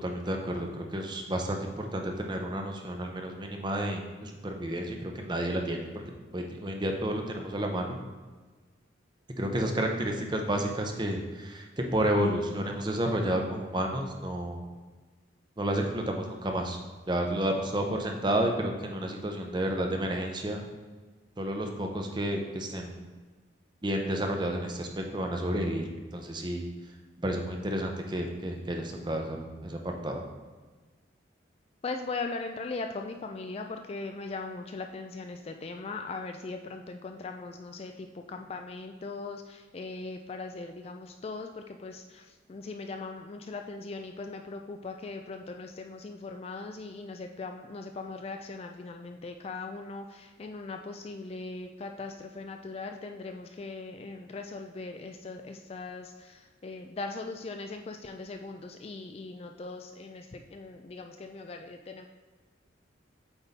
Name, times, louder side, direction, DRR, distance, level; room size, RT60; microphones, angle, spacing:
voice 1, 0.0-5.9 6.3-8.0 9.4-14.6 15.6-16.8 17.1-20.6 21.4-23.0 23.8-25.8 26.1-26.6 27.2-29.4 29.6-30.2, right 1 dB, 25° right, 2 dB, 0.7 m, -31 dB
voice 2, 31.8-42.2 42.5-62.1, left 3 dB, 30° left, 5 dB, 0.3 m, -39 dB
7.9 x 3.6 x 4.1 m, 1.3 s
head